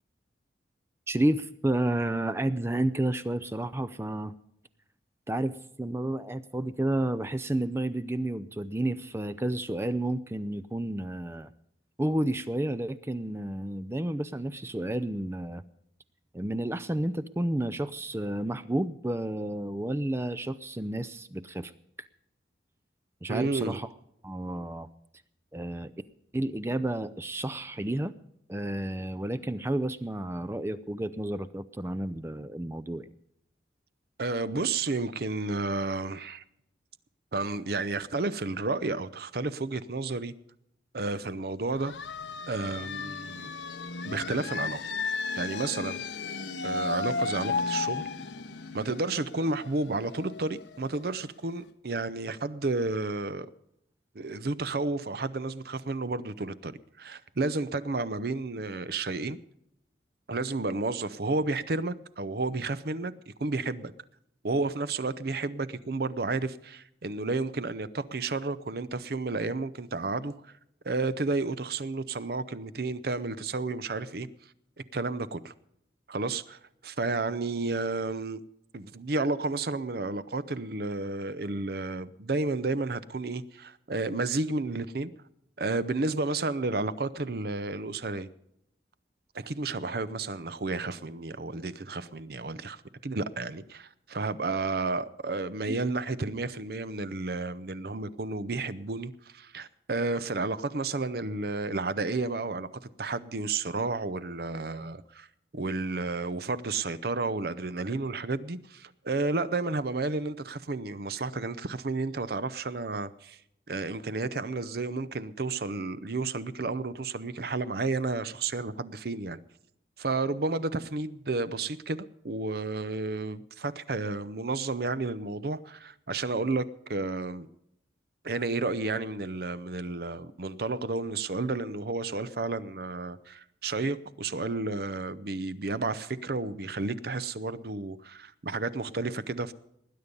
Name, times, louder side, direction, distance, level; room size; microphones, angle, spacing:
voice 1, 1.1-4.3 5.3-11.5 12.0-15.6 16.3-21.7 23.2-23.9 24.2-24.9 25.5-25.9 26.3-28.1 28.5-33.1 95.7-95.8, right 1 dB, 15° right, 0.4 m, -31 dB
voice 2, 23.3-23.8 34.2-36.4 37.3-40.3 40.9-41.9 42.5-43.5 44.0-44.8 45.3-46.0 46.6-48.0 48.7-53.5 54.1-59.4 60.3-63.9 64.4-70.3 70.8-74.3 74.9-75.5 76.1-78.4 78.7-85.1 85.6-88.3 89.3-102.7 103.0-105.3 105.5-113.4 113.7-119.4 120.0-127.5 128.2-139.5, right 3 dB, 55° right, 0.7 m, -31 dB
sound 1, 41.8-51.2, left 4 dB, 75° left, 0.9 m, -34 dB
20.0 x 9.8 x 5.3 m
head